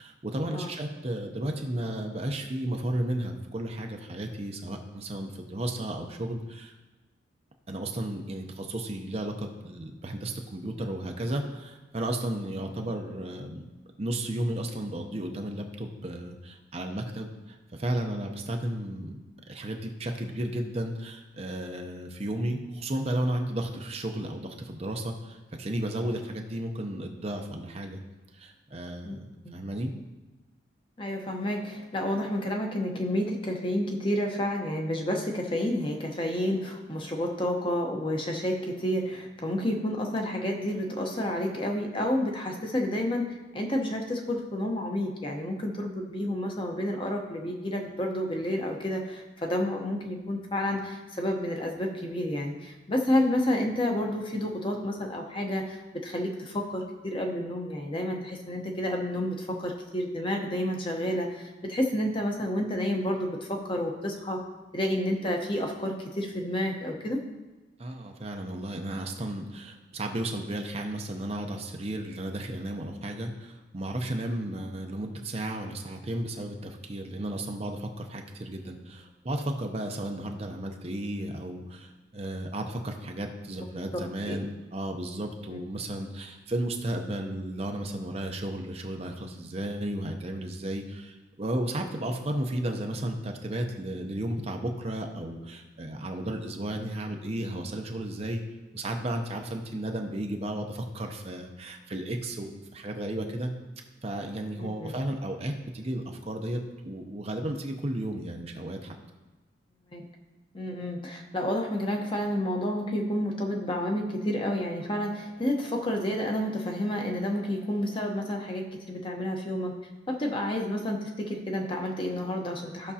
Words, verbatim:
وطبعًا آه. الشاشات دلوقتي ما بقاش في مفر منها في كل حاجة في حياتي، سواء مثلًا في الدراسة أو شغل. أنا أصلًا يعني تخصُّصي ليه علاقة بال بهندسة الكمبيوتر وهكذا، أنا أصلًا يعتبر نُص يومي أصلًا باقضّيه قدّام اللابتوب على المكتب، ففعلًا أنا باستخدم الحاجات دي بشكل كبير جدًا آآ في يومي، خصوصًا بقى لو أنا عندي ضغط في الشغل أو ضغط في الدراسة، فتلاقيني بازوّد الحاجات دي ممكن الضِعف والّا حاجة، آآ فاهماني؟ أيوه فاهماك، لأ واضح من كلامك إن كمية الكافيين كتيرة فعلًا، يعني مش بس كافيين، هي كافيين ومشروبات طاقة وشاشات كتير، فممكن يكون أصلًا الحاجات دي بتأثّر عليك أوي أو بتحسّسك دايمًا أنت مش عارف تدخل في نوم عميق، يعني ممكن تربط بيهم مثلًا ما بين الأرق اللي بييجي لك برضه بالليل أو كده، فده م ممكن يكون فعلًا سبب من الأسباب كبير يعني. بس هل مثلًا أنت برضه في ضغوطات مثلًا أو حاجة بتخلّيك تفكّر كتير قبل النوم، يعني دايمًا تحس إن أنت كده قبل النوم بتفكّر كتير، دماغك دايمًا شغّالة، بتحس إن أنت مثلًا وأنت نايم برضه بتفكّر وبتصحى تلاقي إن أنت في أفكار كتير في دماغك أو كده؟ آه فعلًا والله، أنا أصلًا ساعات بيوصل بيّا الحال مثلًا إن أنا أقعد على السرير اللي أنا داخل أنام أو حاجة، وما أعرفش أنام لمدة ساعة والّا ساعتين بسبب التفكير، لإن أنا أصلًا باقعد أفكّر في حاجات كتير جدًا، باقعد أفكّر بقى سواء النهارده أنا عملت إيه، أو آآ أقعد أفكّر في حاجات ذكريات وبتروح فين؟ زمان آه بالضبط، إمم. ومثلًا في المستقبل لو أنا مثلًا ورايا شغل، الشغل ده هيخلص إزاي وهيتعمل إزاي، و وساعات بتبقى أفكار مفيدة زي مثلًا ترتيبات ل لليوم بتاع بُكرة أو آآ على مدار الأسبوع يعني هاعمل إيه، هو أسلِّم شغلي إزاي، وساعات بقى أنتِ عارفة أنتِ الندم بييجي بقى وأقعد أفكّر في في الإكس وفي حاجات غريبة كده، فيعني إمم، هو إمم. فعلًا أوقات بتيجي الأفكار ديّة و وغالبًا بتيجي كل يوم يعني مش أوقات حتى. فاهماك. إمم، إمم. لأ واضح من كلامك فعلًا الموضوع ممكن يكون مرتبط بعوامل كتير أوي، يعني فعلًا إن أنت تفكّر زيادة أنا متفهّمة إن ده ممكن يكون بسبب مثلًا حاجات كتير بتعملها في يومك، فبتبقى عايز مثلًا تفتكر كده أنت عملت إيه النهارده عشان تحس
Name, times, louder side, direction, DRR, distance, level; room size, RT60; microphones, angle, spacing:
voice 1, 0.0-6.7 7.7-13.7 14.0-19.2 19.5-28.0 28.3-29.9 67.8-98.4 98.7-103.5 104.0-108.9, right 1 dB, 30° right, 3 dB, 0.6 m, -33 dB
voice 2, 31.0-64.4 64.7-67.2 84.2-84.3 85.5-85.6 104.6-104.9 109.9-110.1 110.5-119.7 120.1-122.9, left 1 dB, 25° left, 1 dB, 0.9 m, -30 dB
14.0 x 6.0 x 2.8 m, 1.2 s
head